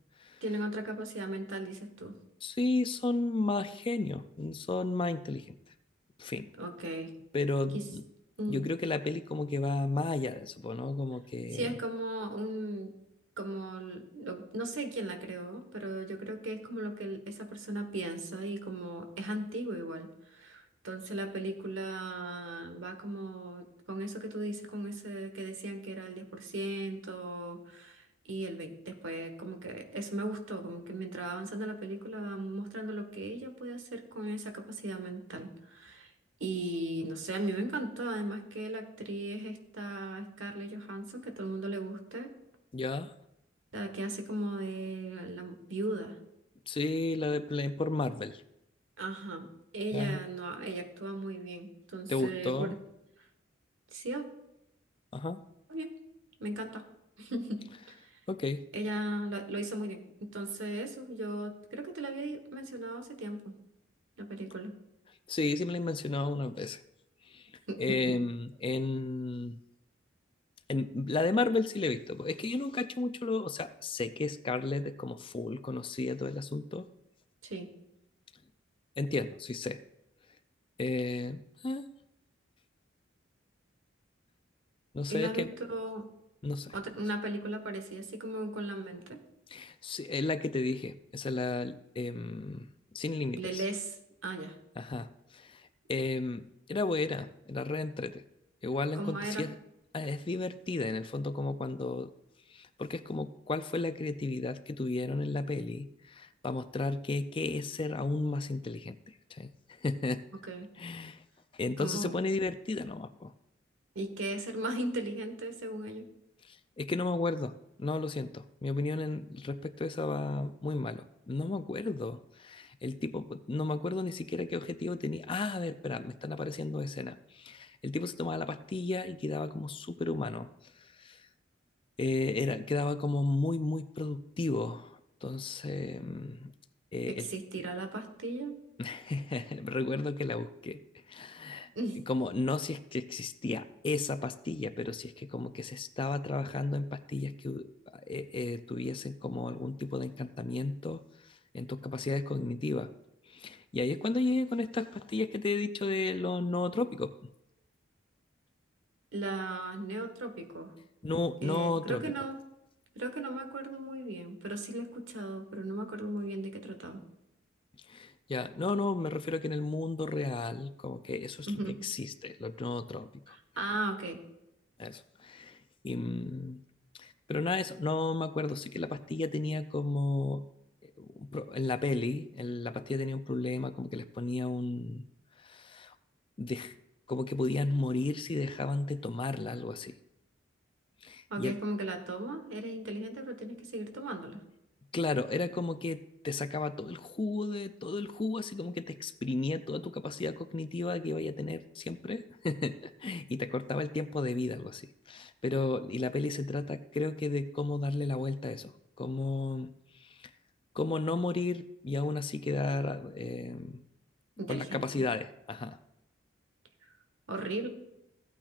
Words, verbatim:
Tienen otra capacidad mental, dices tú. Sí, son más genios, son más inteligentes. Fin. Ok. Pero Quis- yo creo mm. que la peli como que va más allá de eso, po, ¿no? Como Sí, es que... como un, como, lo- no sé quién la creó, pero yo creo que es como lo que esa persona piensa y como es antiguo igual. Entonces la película va como con eso que tú dices, con ese que decían que era el diez por ciento y el veinte por ciento después como que eso me gustó, como que mientras va avanzando la película va mostrando lo que ella puede hacer con esa capacidad mental. Y no sé, a mí me encantó, además que la actriz esta Scarlett Johansson, que a todo el mundo le guste, ¿Ya? la que hace como de la, la viuda. Sí, la de Play por Marvel. Ajá, ella ¿Ya? no, ella actúa muy bien. ¿Te Entonces, por, gustó? sí, oh, Ajá. bien, me encanta. Ok. Ella lo, lo hizo muy bien. Entonces, eso, yo creo que te la había mencionado hace tiempo, la película. Sí, sí me la he mencionado unas veces. Em, en, en la de Marvel sí la he visto, po. Es que yo no cacho mucho lo... O sea, sé que Scarlett es como full conocida todo el asunto. Sí. Entiendo, sí sé. Eh, eh, no ¿Y sé, no es has que... visto No sé. otra- una película parecida, así como con la mente? Sí, es la que te dije. Esa es la... em, Sin Límites. Leles, ah, ya. Ajá. Em, era buena, era re entrete. Igual la ¿Cómo encontré, sí, era? es, ah, es divertida en el fondo como cuando, porque es como cuál fue la creatividad que tuvieron en la peli para mostrar que, qué es ser aún más inteligente, ¿cachai? Ok. Entonces se pone ¿Cómo? divertida nomás, po. ¿Y qué es ser más inteligente según ellos? Es que no me acuerdo, no lo siento. Mi opinión en respecto a esa va muy malo. No me acuerdo. El tipo, no me acuerdo ni siquiera qué objetivo tenía. Ah, a ver, espera, me están apareciendo escenas. El tipo se tomaba la pastilla y quedaba como súper humano. Eh, era, quedaba como muy, muy productivo. Entonces, mm, eh, ¿Existirá la pastilla? el- recuerdo que la busqué. Como no si es que existía esa pastilla, pero si es que como que se estaba trabajando en pastillas que eh, eh, tuviesen como algún tipo de encantamiento en tus capacidades cognitivas. Y ahí es cuando llegué con estas pastillas que te he dicho de los nootrópicos. Las neotrópicos. No, Eh, creo que nootrópicos. no, creo que no me acuerdo muy bien, pero sí lo he escuchado, pero no me acuerdo muy bien de qué trataba. Ya, no, no, me refiero a que en el mundo real, como que eso es lo que Ujú. existe, lo nootrópico. Ah, ok. Eso. Y, mm, pero nada de eso, no me acuerdo, sí que la pastilla tenía como, eh, un pro- en la peli, en la pastilla tenía un problema, como que les ponía un, dej- como que podían morir si dejaban de tomarla, algo así. Ok, Y es como que la tomas, eres inteligente, pero tienes que seguir tomándola. claro, era como que te sacaba todo el jugo de todo el jugo, así como que te exprimía toda tu capacidad cognitiva que iba a tener siempre y te cortaba el tiempo de vida, algo así. Pero, y la peli se trata, creo que de cómo darle la vuelta a eso, cómo, cómo no morir y aún así quedar eh, con las Inteligente. capacidades. Ajá. Horrible.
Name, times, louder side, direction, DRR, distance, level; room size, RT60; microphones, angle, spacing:
voice 1, 0.4-2.1 6.6-7.1 7.7-7.8 8.4-8.7 11.5-12.9 13.4-36.1 36.4-42.3 43.7-46.2 49.0-49.5 49.7-52.7 53.9-54.2 55.7-55.9 56.4-56.8 57.2-57.6 57.9-58.0 58.7-60.0 60.3-63.5 64.2-64.7 67.7-68.1 77.4-77.7 85.1-86.1 86.7-89.2 93.4-94.0 94.2-94.5 98.9-99.5 110.4-110.7 111.8-112.1 113.9-116.1 137.3-138.6 141.7-142.0 159.1-160.7 161.4-162.4 162.9-167.0 171.5-171.7 173.3-174.2 191.3-194.4 214.4-215.0 217.3-217.7, right 1 dB, 85° right, 7 dB, 1.3 m, -37 dB
voice 2, 2.4-5.5 6.2-6.5 7.3-8.0 8.5-11.7 42.7-43.1 46.7-48.4 49.9-50.2 52.1-52.8 55.1-55.4 58.3-58.6 65.3-66.8 67.3-67.5 67.8-69.6 70.7-76.9 79.0-79.8 80.8-81.9 84.9-85.5 86.4-86.8 89.5-92.7 92.9-93.7 94.8-98.2 98.6-99.6 99.9-102.1 102.5-110.2 110.8-111.2 111.5-113.3 116.5-130.5 130.8-131.3 132.0-136.5 136.9-137.3 138.8-140.8 141.1-141.7 142.1-152.9 153.3-157.1 161.0-162.0 167.9-173.4 174.8-175.6 175.8-176.6 177.0-180.5 181.0-185.1 185.4-185.9 186.4-186.7 187.1-189.9 191.0-191.6 194.9-209.7 210.0-210.3 210.8-213.8 214.5-215.8, left 3 dB, 25° left, 12 dB, 0.4 m, -33 dB
15.0 x 8.8 x 2.4 m, 0.86 s
head